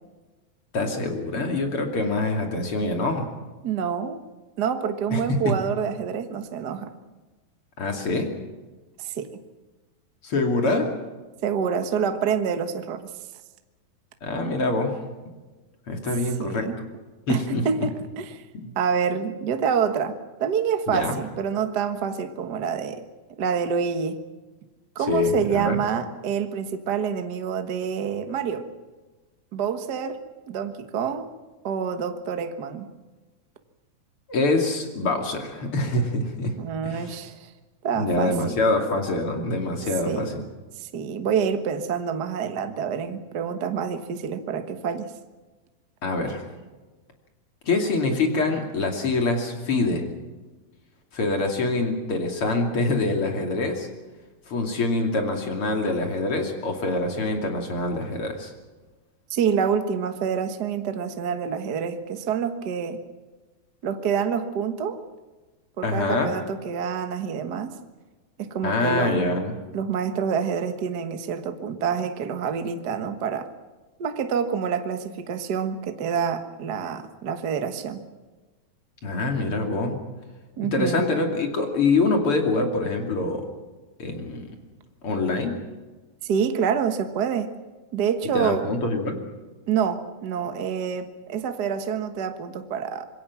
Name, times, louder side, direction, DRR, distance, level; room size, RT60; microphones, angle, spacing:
voice 1, 0.7-3.3 5.1-5.5 7.8-8.3 10.2-10.9 14.2-15.0 15.9-16.7 17.3-17.6 18.5-18.7 20.9-21.2 25.1-25.8 34.3-36.5 36.8-37.2 38.0-40.4 46.0-46.5 47.6-50.1 51.1-53.9 54.5-58.5 65.8-66.3 68.6-69.6 79.0-80.0 80.7-83.5 84.0-84.5 85.0-85.6 88.3-89.2, left 2 dB, 40° left, 3 dB, 3.2 m, -25 dB
voice 2, 3.6-4.2 4.6-6.9 9.0-9.3 11.4-13.0 16.4-16.8 17.3-18.4 18.7-23.0 23.4-24.2 24.9-28.7 29.5-30.2 30.5-31.3 31.6-32.9 36.6-37.5 37.8-38.6 40.1-40.3 40.8-45.1 59.3-63.0 63.8-65.0 65.8-67.7 68.4-69.3 69.7-73.5 74.0-78.0 80.6-81.0 86.2-87.5 87.9-88.7 89.7-93.0, right 7 dB, 80° right, 7 dB, 0.9 m, -27 dB
26.0 x 22.5 x 6.1 m, 1.3 s
omnidirectional pair, 4.1 m